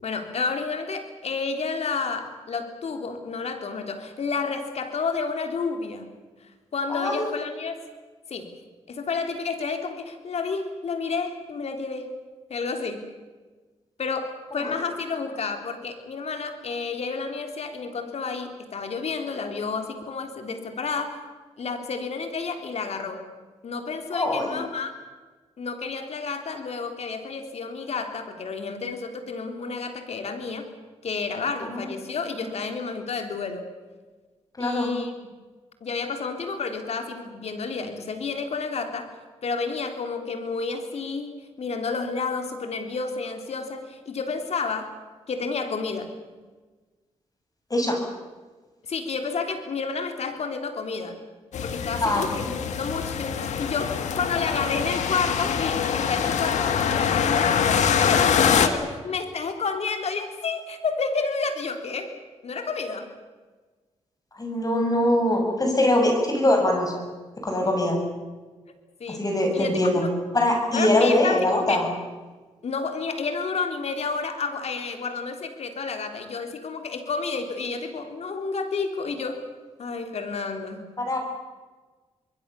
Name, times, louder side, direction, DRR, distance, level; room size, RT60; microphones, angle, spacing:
voice 1, 0.0-6.2 6.7-7.8 8.3-8.5 8.9-12.1 12.5-13.1 14.0-21.2 21.6-23.2 23.6-24.9 25.6-30.7 31.0-33.7 34.6-35.1 35.8-39.2 39.4-41.3 41.6-45.0 45.3-46.1 48.8-51.2 51.6-62.1 62.4-63.1 69.0-69.3 69.5-70.1 70.7-71.9 72.6-79.4 79.8-80.9, left 4 dB, 65° left, 6 dB, 3.6 m, -30 dB
voice 2, 6.9-7.3 14.5-14.7 24.1-24.6 31.6-31.9 34.6-34.9 47.7-48.0 52.0-52.3 64.3-67.0 67.4-68.0 69.1-70.0 70.3-71.9 81.0-81.2, left 1 dB, 30° left, 3 dB, 7.1 m, -22 dB
sound 1, 51.5-58.7, left 7 dB, 90° left, 1.8 m, -24 dB
26.5 x 21.5 x 7.0 m, 1.3 s
cardioid pair, 70°, 12 cm